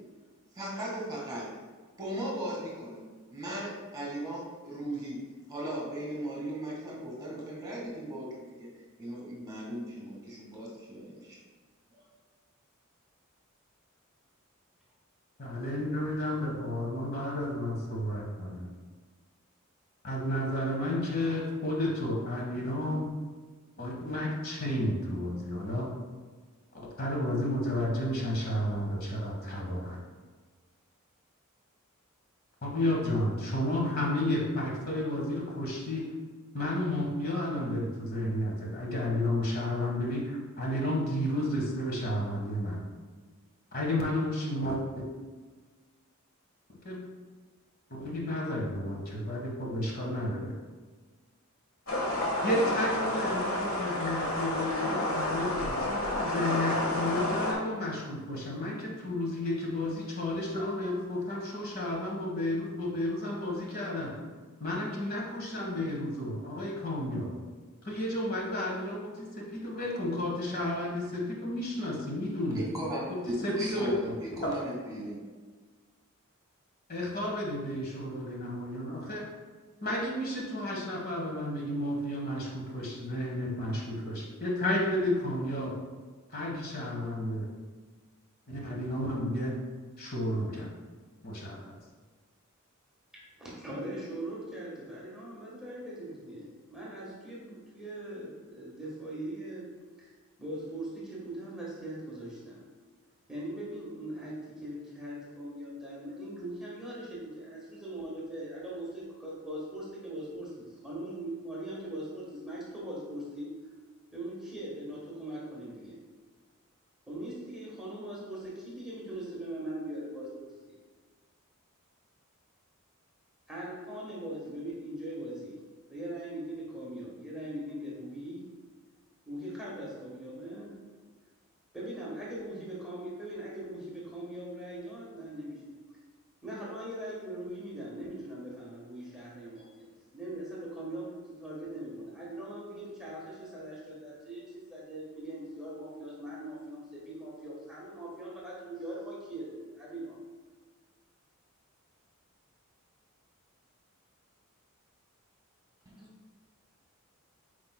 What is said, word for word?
فقط و فقط با ما بازی کن. من علیرام روحی، حالا بین مالی و مکس هم گفتن میخوایم رای بدیم با که دیگه اینو معلوم میشه مارکشون باز میشه نمیشه. بله اینو میدم به آرمان بعد از من صحبت کنم. از نظر من که خودتو علیرام من چین تو بازی، حالا آخر بازی متوجه میشن شهروندان چقدر تبارن. کامیاب جان شما همه فکت‌های بازی رو کشتی، من مافیا الان داری تو ذهنیتت. اگه علیرام شهروند ببین، علیرام دیروز رسیده به شهروندی من. اگه منو شما که روحی نظری بمان که ولی خب اشکال نداره یه تک من که تو روزی یک بازی چالش دارم بهروز گفتم شو شهروند با بهروز با بهروزم بازی کردم. منم که نکشتم بهروزو. آقای کامیاب تو یه جا اومدی به علیرام گفتی سپید رو ول کن، کارت شهروندی سپید رو میشناسی میدونی، گفتی سپید رو اخطار بدید به این شورای نمایان. آخه مگه میشه تو هشت نفر به من بگی مافیا مشکوک باشی، ذهنت مشکوک باشی؟ یه تایید بدید کامیاب هر کی شهرونده. این علیرام هم میگه شروع کرد مشخص. آره شروع کرده علیرام هم باید رای بدیم دیگه. من از توی توی دفاعیه بازپرسی که بودم وصیت گذاشتم. یعنی ببین اون اکتی که کرد کامیاب در مورد این روحی هم یارشه دیگه. از روز معارفه الان گفته بازپرسه که بازپرس نیست، خانم روحی مالی هم که بازپرس نیست، مکس تو بازپرسی ببینیم کیه به ناتو کمک کنیم دیگه. خب نیست دیگه، این خانم بازپرسه، کی دیگه میتونسته به من منو بیاره بازپرسی؟ الان بازی ببین اینجای بازی یه رأی میدیم به کامیاب، یه رأی میدیم به روحی. روحی قبل از کامیابه. ببینم اگه روحی به کامیاب ببین اگه روحی به کامیاب رأی داد نه نمیشه. نه حالا من یه رأی به روحی میدم، نمیتونم بفهمم روحی شهر یا مافیاست. نمی اصلا به کامیاب تارگت نمیکنه. علیرام هم دیگه چرخش صد و هشتاد درجه یه چیز زده، میگه امسیار مافیاست، من مافیام، سپید مافیاست، همه مافیان، فقط روحیار ما کیه؟ علیرام.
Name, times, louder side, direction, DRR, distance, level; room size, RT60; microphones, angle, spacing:
voice 1, 0.5-1.5 2.0-3.0 3.3-5.2 5.5-8.7 9.0-11.4 11.9-12.0 72.5-75.2 155.9-156.1, right 1 dB, 20° right, -4 dB, 1.8 m, -37 dB
voice 2, 15.4-18.7 20.0-23.1 23.8-25.9 27.0-30.0 32.6-36.1 36.5-42.8 43.7-44.7 46.8-47.1 47.9-50.5 52.4-64.1 64.6-67.3 67.8-72.6 73.1-73.2 73.4-73.9 74.4-74.5 76.9-79.3 79.8-85.7 86.3-87.5 88.5-89.5 90.0-90.7 91.2-91.8, left 1 dB, 45° left, -2 dB, 1.4 m, -32 dB
sound 1, 51.9-57.5, left 1 dB, 70° left, 1.5 m, -30 dB
voice 3, 93.1-100.1 100.4-102.7 103.3-113.6 114.1-116.0 117.1-120.7 123.5-125.6 125.9-128.5 129.2-130.8 131.7-135.6 136.4-150.2, right 1 dB, 5° right, -7 dB, 1.3 m, -41 dB
8.7 x 4.7 x 2.3 m, 1.4 s
head